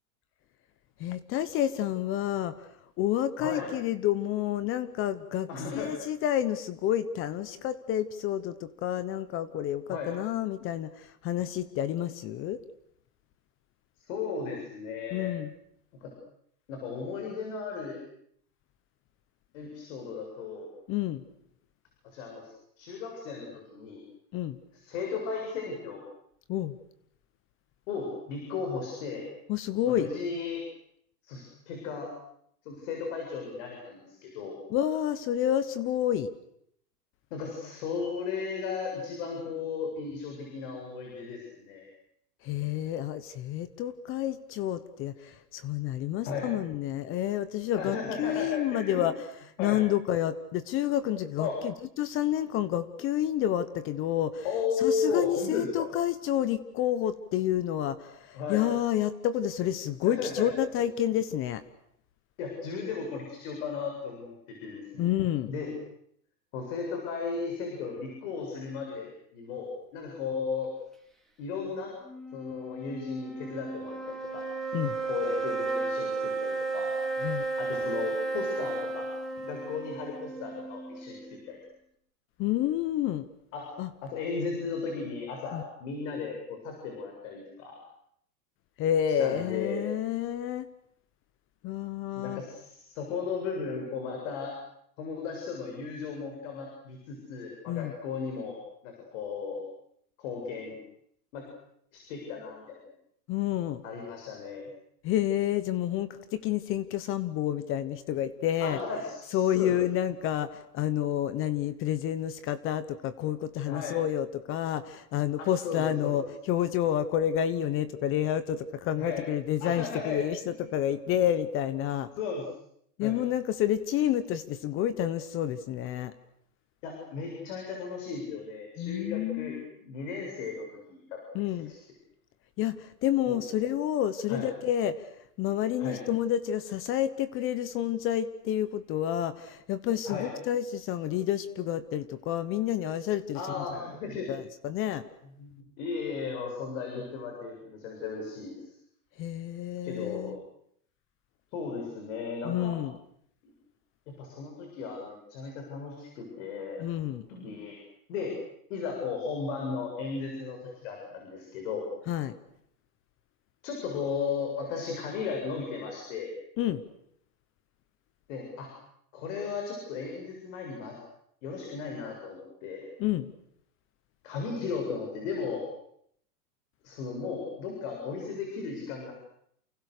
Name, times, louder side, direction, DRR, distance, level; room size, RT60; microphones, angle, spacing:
voice 1, 1.0-2.5 3.0-12.6 15.1-15.5 20.9-21.2 24.3-24.6 26.5-26.7 29.5-30.1 34.7-36.3 42.4-49.1 49.6-54.4 54.8-61.6 65.0-65.5 74.7-75.0 77.2-77.5 82.4-83.3 83.8-83.9 85.5-85.6 88.8-90.7 91.6-92.4 97.7-97.9 103.3-103.8 105.0-108.8 109.3-122.1 123.0-126.1 128.8-129.6 131.3-131.7 132.6-135.1 135.4-143.6 144.3-145.0 149.2-150.4 152.4-153.0 156.8-157.2 162.1-162.4 166.6-166.8 173.0-173.3, left 11 dB, 25° left, 13 dB, 1.1 m, -29 dB
voice 2, 3.4-3.7 5.5-6.1 9.9-10.1 14.1-15.3 16.0-16.1 16.7-18.0 19.5-20.7 22.0-22.5 22.8-24.0 24.7-26.0 27.9-29.2 29.8-30.6 31.2-32.1 32.6-34.6 37.3-41.9 46.2-46.5 47.7-49.1 49.6-49.8 51.4-51.6 54.4-55.9 58.3-58.7 60.0-60.5 62.4-65.1 65.5-65.7 66.5-70.7 71.4-71.9 72.3-74.5 74.8-76.9 77.6-79.1 79.4-81.6 83.5-87.8 89.2-89.8 92.1-94.5 95.0-98.6 98.8-99.6 100.2-100.8 101.3-101.5 101.9-102.8 103.8-104.7 108.6-109.8 113.6-114.0 115.4-116.2 119.0-119.2 119.6-120.2 122.1-122.4 123.0-123.2 126.8-129.6 129.8-131.2 131.7-131.8 133.3-133.4 134.3-134.4 135.8-136.0 140.1-140.3 143.3-144.3 145.4-148.6 149.8-150.4 151.5-152.8 154.2-157.8 158.1-158.3 158.7-161.9 163.6-166.3 168.3-168.7 169.1-171.0 171.4-172.9 174.2-175.6 176.8-179.1, left 5 dB, 50° left, 2 dB, 7.8 m, -35 dB
sound 1, 72.0-81.5, right 3 dB, ahead, 4.8 m, -34 dB
29.0 x 29.0 x 6.7 m, 0.71 s
supercardioid pair, 150°, 49 cm